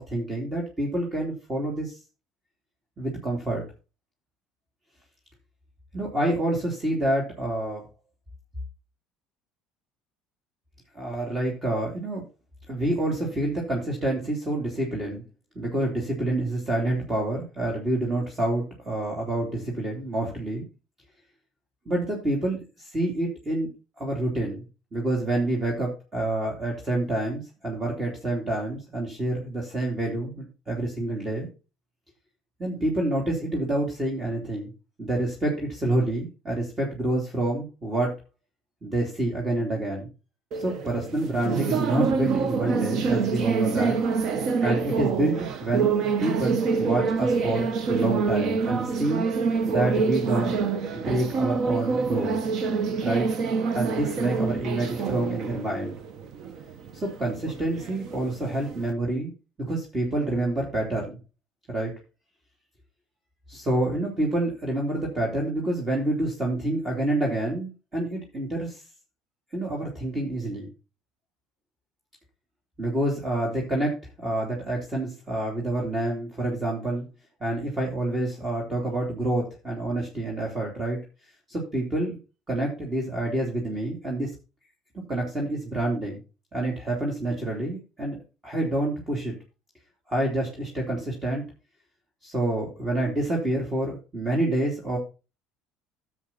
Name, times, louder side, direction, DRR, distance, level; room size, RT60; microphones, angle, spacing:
voice 1, 0.0-2.0 3.0-3.6 5.9-7.8 10.9-12.2 12.7-15.2 15.5-20.6 21.8-23.7 24.0-24.6 24.9-31.5 32.6-34.7 35.0-38.2 38.8-40.1 40.5-44.0 44.6-45.9 46.2-49.3 49.7-50.5 50.9-52.5 53.0-53.3 53.7-55.9 56.9-59.3 59.6-61.2 61.7-61.9 63.5-68.8 69.5-70.7 72.8-77.0 77.4-81.0 81.5-82.2 82.5-84.3 84.9-86.2 86.5-88.2 88.4-89.3 90.1-91.4 92.2-95.0, right 1 dB, 20° right, -1 dB, 3.2 m, -28 dB
sound 1, 40.5-58.9, right 5 dB, 55° right, 1.1 m, -26 dB
10.0 x 7.7 x 4.2 m, 0.31 s
supercardioid pair, 95°, 0 cm